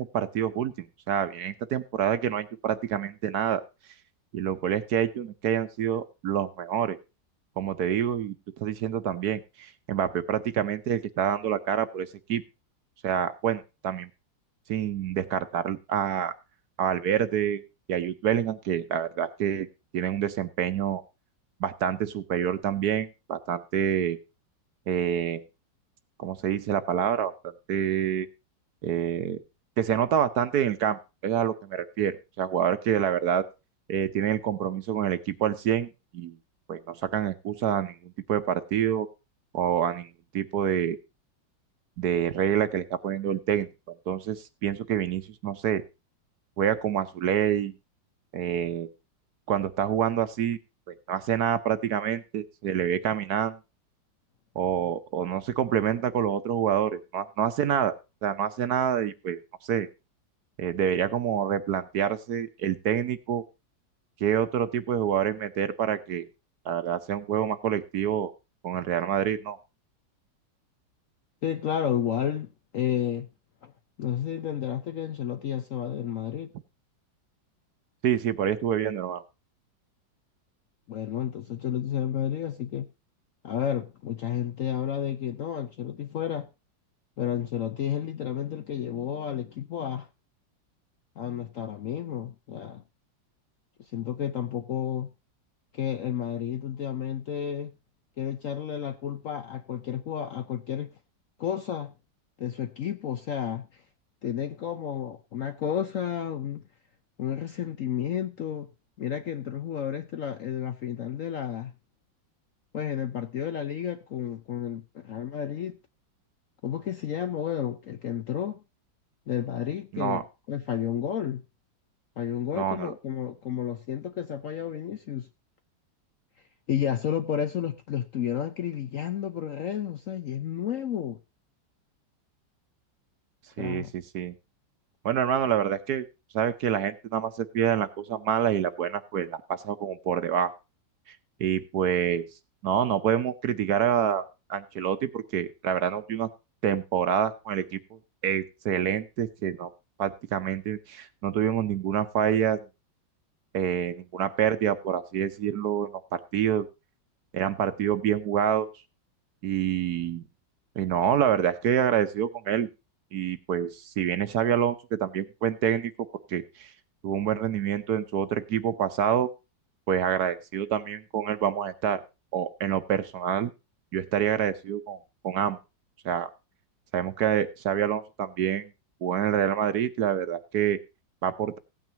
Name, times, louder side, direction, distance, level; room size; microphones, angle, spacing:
voice 1, 0.0-3.6 4.3-7.0 7.6-12.4 13.0-14.1 14.7-16.3 16.8-17.6 17.9-19.7 19.9-21.0 21.6-24.2 24.9-25.4 26.2-27.3 27.7-28.3 28.8-29.4 29.8-33.5 33.9-36.4 36.7-39.1 39.5-40.1 40.3-41.0 42.0-43.7 44.1-45.8 46.6-47.7 48.3-48.9 49.5-50.6 50.9-53.6 54.6-57.9 58.2-59.9 60.6-63.4 64.2-66.3 66.6-68.3 68.6-69.6 78.0-79.2 119.9-120.2 122.5-122.9 133.6-134.3 135.0-136.0 136.3-140.5 141.1-142.3 142.6-146.3 146.6-149.7 150.0-152.6 153.5-156.7 157.3-158.7 159.4-160.2 160.8-162.7 163.1-165.9 166.3-166.7 167.0-169.3 169.9-172.0 172.3-173.5 173.9-175.0 175.2-175.6 176.0-176.3 176.9-178.7 179.0-180.8 181.2-181.6, right 9 dB, 65° right, 1.1 m, -27 dB
voice 2, 71.4-73.3 73.6-73.7 74.0-76.5 80.9-82.9 83.4-86.5 87.2-90.1 91.2-92.8 93.8-95.1 95.7-97.7 98.2-101.0 101.4-101.9 102.4-103.8 104.2-106.6 107.2-108.7 109.0-111.7 112.7-115.8 116.6-118.6 119.3-120.2 120.5-121.4 122.2-125.3 126.7-131.2 133.6-133.9, left 9 dB, 65° left, 0.8 m, -31 dB
16.5 x 9.1 x 2.8 m
omnidirectional pair, 2.0 m